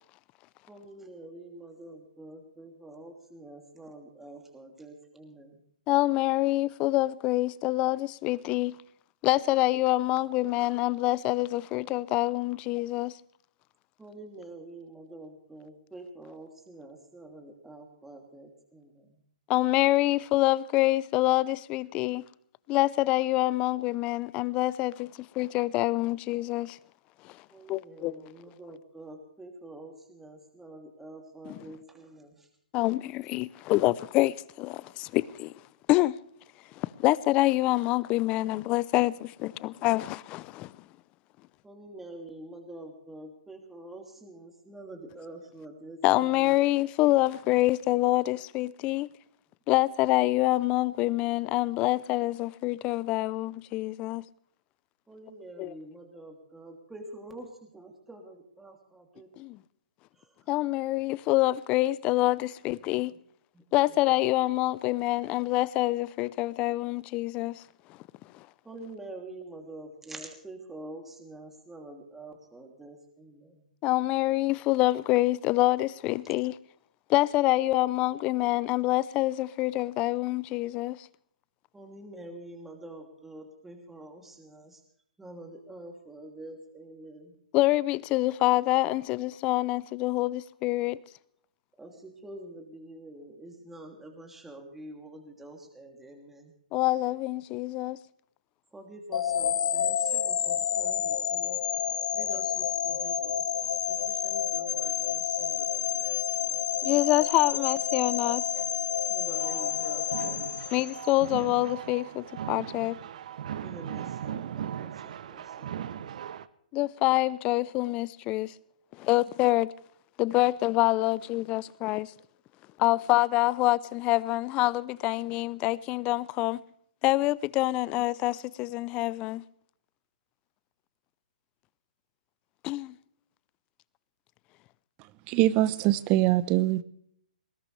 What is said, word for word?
Holy Mother of God, pray for us sinners now and at the hour of our death. Amen. Hail Mary, full of grace, the Lord is with thee. Blessed are you among women, and blessed is the fruit of thy womb, Jesus. Holy Mary, Mother of God, pray for us sinners now and at the hour of our death. Amen. Hail Mary, full of grace, the Lord is with thee. Blessed are you among women, and blessed is the fruit of thy womb, Jesus. Holy Mary, Mother of God, pray for us sinners now and at the hour of our death. Amen. Hail Mary, full of grace, the Lord is with thee. Blessed are you among women, and blessed is the fruit of thy womb. Holy Mary, Mother of God, pray for us sinners now and at the hour of our death. Hail Mary, full of grace, the Lord is with thee. Blessed are you among women, and blessed is the fruit of thy womb, Jesus. Holy Mary, Mother of God, pray for us sinners now and at the hour of our death. Hail Mary, full of grace, the Lord is with thee. Blessed are you among women, and blessed is the fruit of thy womb, Jesus. Holy Mary, Mother of God, pray for us sinners now and at the hour of our death. Amen. Hail Mary, full of grace, the Lord is with thee. Blessed are you among women, and blessed is the fruit of thy womb, Jesus. Holy Mary, Mother of God, pray for us sinners now and at the hour of our death. Amen. Glory be to the Father, and to the Son, and to the Holy Spirit. As it was in the beginning, is now, and ever shall be, world without end. Amen. O our loving Jesus, forgive us our sins, save us from fires of hell, lead us souls to heaven, especially those who are in most need of the mercy. Jesus, have mercy on us. Mother Mary, help us. May the souls of all the faithful departed, in the mercy of the five joyful mysteries. The third, the birth of our Lord Jesus Christ. Our Father, who art in heaven, hallowed be thy name. Thy kingdom come, thy will be done on earth as it is in heaven. Give us this day our daily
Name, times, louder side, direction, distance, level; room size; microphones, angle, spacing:
voice 1, 0.7-5.6 14.0-19.2 27.5-32.5 41.6-46.6 55.1-59.3 60.1-60.5 63.5-64.0 68.6-73.7 81.7-84.8 85.2-87.3 91.8-96.5 98.7-101.6 102.1-103.4 103.9-106.6 109.1-110.7 113.6-116.0, right 2 dB, 5° right, 2.9 m, -47 dB
voice 2, 5.9-8.8 9.2-13.1 19.5-22.2 22.7-26.8 27.2-27.4 27.7-28.1 31.5-31.6 32.7-35.5 35.9-36.2 36.8-40.7 46.0-49.1 49.7-54.2 55.6-55.7 59.4-59.6 60.5-63.1 63.7-67.6 68.3-68.5 73.8-76.6 77.1-81.1 87.5-91.0 96.7-98.0 106.8-108.4 110.7-113.0 116.7-118.5 118.9-119.7 120.2-122.1 122.8-126.6 127.0-129.4 132.6-132.9, left 18 dB, 25° left, 0.5 m, -26 dB
sound 1, 99.1-111.3, left 9 dB, 60° left, 1.7 m, -29 dB
sound 2, 109.3-116.5, right 9 dB, 55° right, 0.9 m, -38 dB
voice 3, 135.3-136.8, right 15 dB, 25° right, 0.8 m, -23 dB
20.5 x 17.5 x 3.3 m
hypercardioid pair, 145°, 5 cm